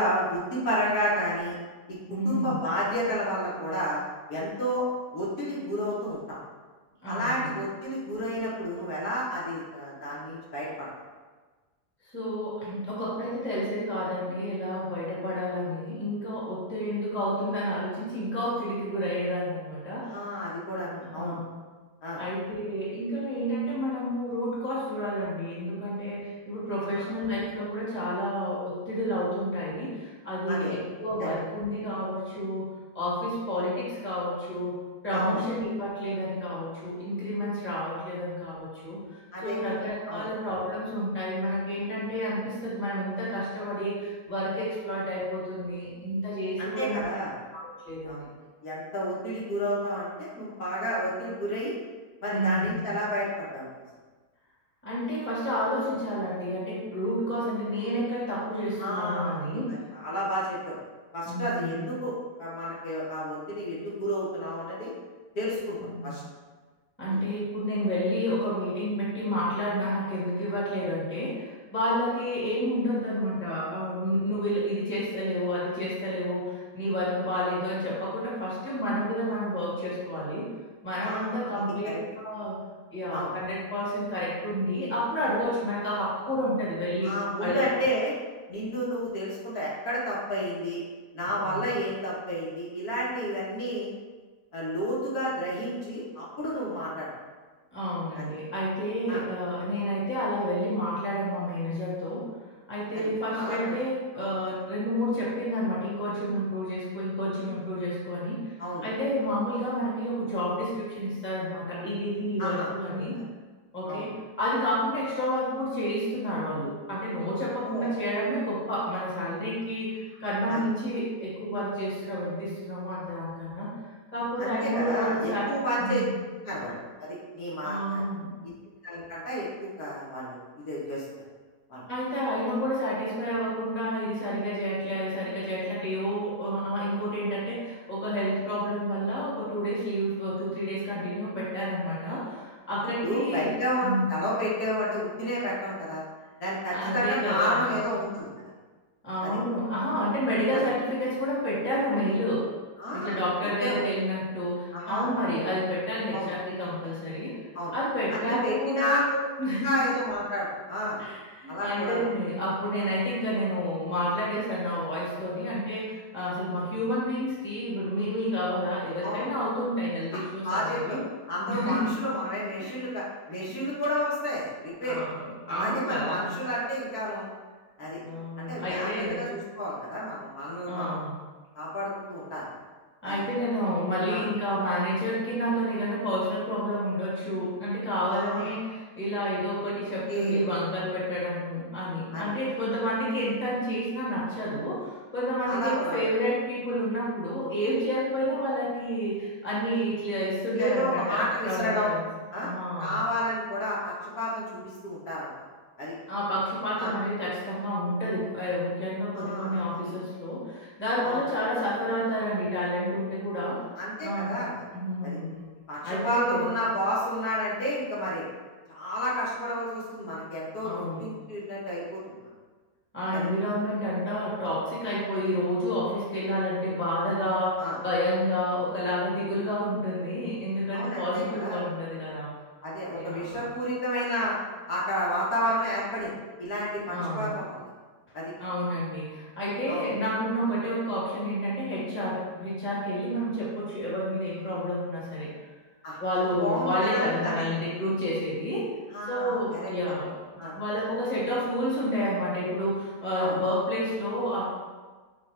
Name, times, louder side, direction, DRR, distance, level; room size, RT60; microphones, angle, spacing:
voice 1, 0.0-1.6 2.1-4.0 4.3-4.9 5.1-6.4 7.1-10.9 20.0-21.4 22.0-22.2 26.9-27.1 30.5-30.8 31.2-31.3 35.1-35.4 39.3-39.6 40.1-40.3 46.6-47.3 48.0-48.3 48.6-51.7 52.2-53.7 58.8-60.7 61.1-64.9 65.3-65.8 66.0-66.2 67.1-67.2 81.0-81.5 81.8-82.0 83.1-83.3 87.0-88.1 88.5-90.8 91.1-93.9 94.5-97.1 98.1-98.3 99.1-99.2 102.9-103.7 104.1-104.3 108.6-108.9 112.4-112.7 113.1-113.2 113.9-114.1 117.6-117.9 120.5-120.6 124.4-126.0 126.4-128.0 128.4-128.5 128.8-131.2 131.7-131.9 143.0-146.0 146.4-148.3 149.2-149.4 150.5-150.7 152.8-153.2 153.6-153.8 154.7-155.1 156.1-156.3 157.5-157.7 158.1-159.2 159.6-161.0 161.5-162.1 169.0-169.3 170.1-171.0 171.3-175.0 175.5-177.3 177.8-178.0 178.4-181.0 181.5-182.4 183.0-183.2 184.1-184.3 188.1-188.5 189.8-190.4 192.1-192.3 195.4-196.0 200.5-201.9 202.3-202.5 202.8-205.3 205.8-205.9 206.8-206.9 209.1-209.8 211.0-211.2 213.8-214.6 215.0-215.2 215.7-218.2 218.7-222.2 223.1-223.3 227.6-227.8 230.7-231.6 232.6-234.4 234.7-236.1 236.4-237.7 238.1-238.3 239.7-239.9 245.8-246.0 246.4-247.4 248.9-249.7 250.4-250.6 253.2-253.4, equal, 65° left, -7 dB, 1.5 m, -31 dB
voice 2, 2.1-2.6 7.0-7.5 12.1-20.3 21.0-21.4 22.2-32.6 32.9-34.7 35.0-39.0 39.4-47.0 47.5-47.6 47.8-48.3 52.3-52.7 54.8-59.8 61.2-61.9 65.8-66.3 67.0-80.5 80.8-81.9 82.2-82.6 82.9-87.1 87.4-87.7 91.4-91.6 97.7-102.3 102.7-108.4 108.8-113.2 113.7-123.7 124.1-125.5 125.8-126.1 127.6-128.3 131.9-143.5 143.8-144.1 146.7-147.7 149.0-152.5 152.9-159.1 159.4-159.7 161.0-171.0 171.5-171.9 172.6-172.8 173.5-173.6 174.8-176.3 178.0-179.2 180.7-181.2 183.0-202.0 202.4-203.0 206.1-213.6 214.0-214.4 214.7-215.4 215.8-216.5 220.6-221.0 222.9-232.3 232.9-233.5 236.9-237.3 238.4-245.3 246.0-248.7 249.1-250.1 250.6-254.4, equal, 10° left, -8 dB, 1.2 m, -30 dB
6.8 x 2.3 x 3.2 m, 1.3 s
omnidirectional pair, 1.8 m